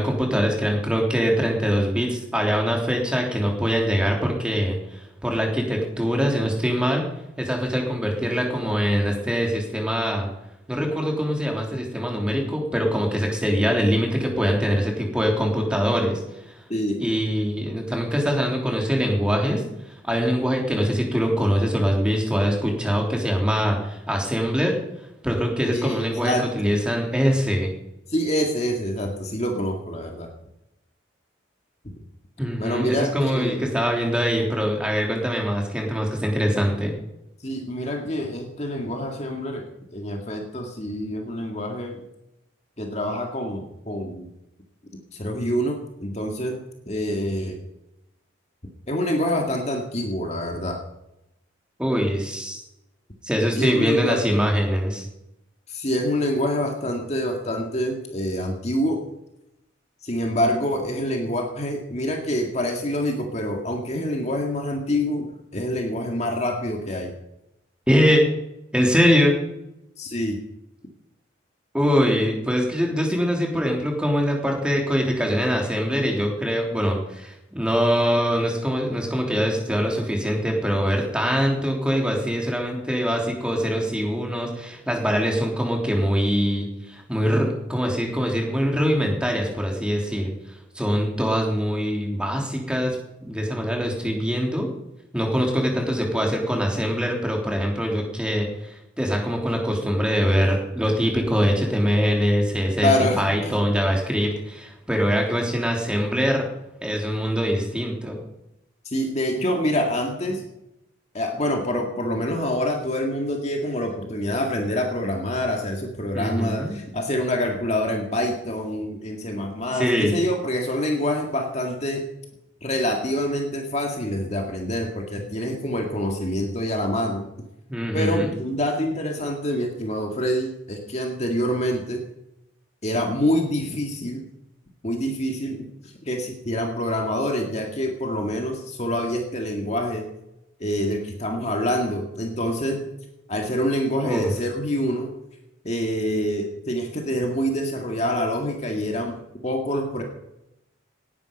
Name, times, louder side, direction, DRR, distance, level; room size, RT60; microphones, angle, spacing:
voice 1, 0.0-7.0 7.4-10.3 10.7-16.5 17.0-24.8 25.2-27.7 32.4-36.9 51.8-52.6 53.2-55.0 63.9-64.1 67.9-68.2 68.7-69.3 71.7-90.3 90.7-93.0 93.2-94.7 95.1-106.4 106.8-108.2 116.1-116.7 119.7-120.1 127.7-128.3 144.0-144.3, equal, 5° right, 1 dB, 3.2 m, -23 dB
voice 2, 16.7-17.0 25.7-26.8 28.1-30.3 32.6-33.6 37.4-39.6 39.9-42.1 42.8-44.3 45.1-46.6 46.9-47.6 48.9-50.8 53.5-54.2 55.7-59.0 60.0-67.1 70.0-70.4 102.8-103.5 108.8-110.4 111.1-122.1 122.6-127.2 127.9-132.0 132.8-134.3 134.8-135.7 136.1-140.1 140.6-142.8 143.3-145.1 145.6-149.1 149.4-150.0, equal, 35° left, 2 dB, 2.0 m, -26 dB
18.5 x 10.5 x 5.3 m, 0.86 s
head